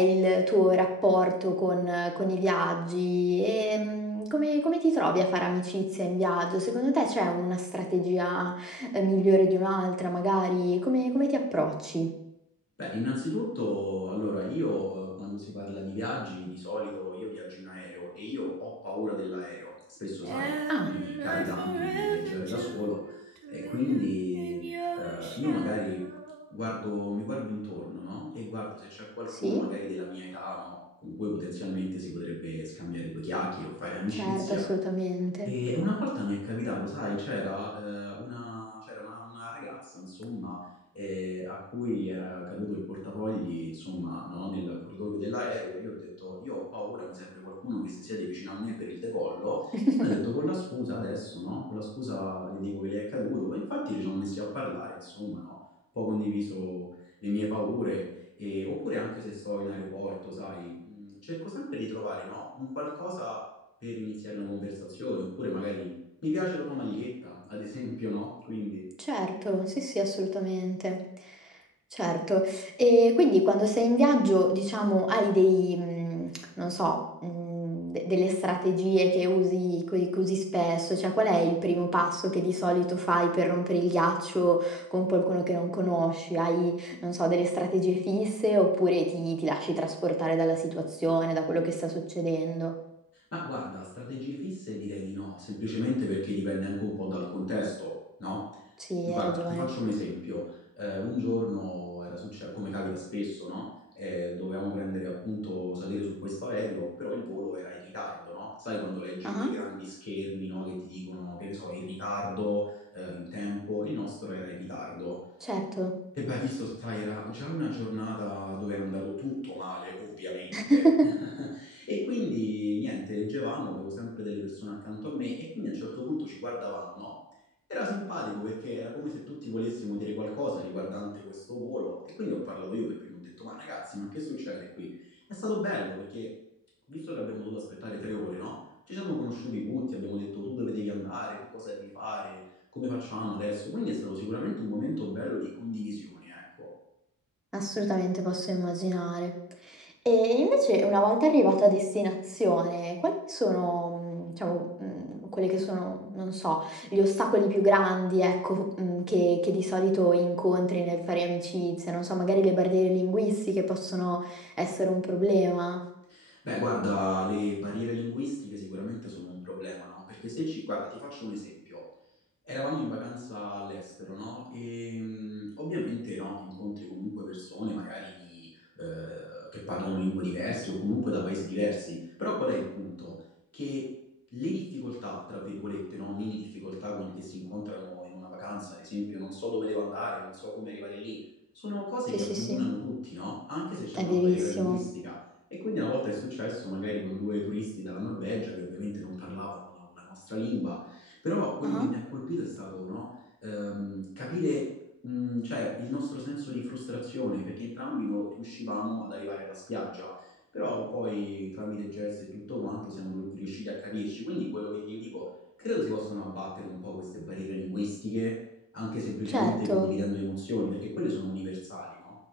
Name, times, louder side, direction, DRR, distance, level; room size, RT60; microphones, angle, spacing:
voice 1, 0.0-12.1 20.7-20.9 29.4-29.6 34.2-35.5 69.1-71.0 71.9-92.7 98.9-99.7 109.2-109.5 115.4-115.9 120.5-121.1 147.5-149.3 149.7-165.8 192.1-192.6 193.9-194.8 201.6-201.9 219.3-219.9, equal, ahead, -1 dB, 0.9 m, -26 dB
voice 2, 12.8-19.7 20.0-20.5 20.8-24.6 24.9-26.0 26.5-34.6 35.4-40.6 40.9-49.7 50.0-55.6 55.9-56.9 57.2-58.1 58.4-63.4 63.8-65.9 66.2-68.8 93.3-97.9 98.2-98.4 99.0-100.4 100.8-103.7 104.0-115.2 116.1-127.1 127.7-134.9 135.3-136.3 136.9-138.5 138.9-142.4 142.7-146.7 166.1-171.8 172.4-178.5 178.8-183.1 183.5-183.8 184.3-191.2 191.6-195.2 195.5-203.1 203.4-204.6 205.0-215.2 215.6-218.3 218.7-222.1, left 1 dB, 40° left, -5 dB, 2.3 m, -34 dB
Female singing, 20.2-24.1 24.3-26.5, right 5 dB, 90° right, 0.7 m, -35 dB
6.3 x 6.3 x 2.3 m, 0.81 s
wide cardioid pair, 95°, 35 cm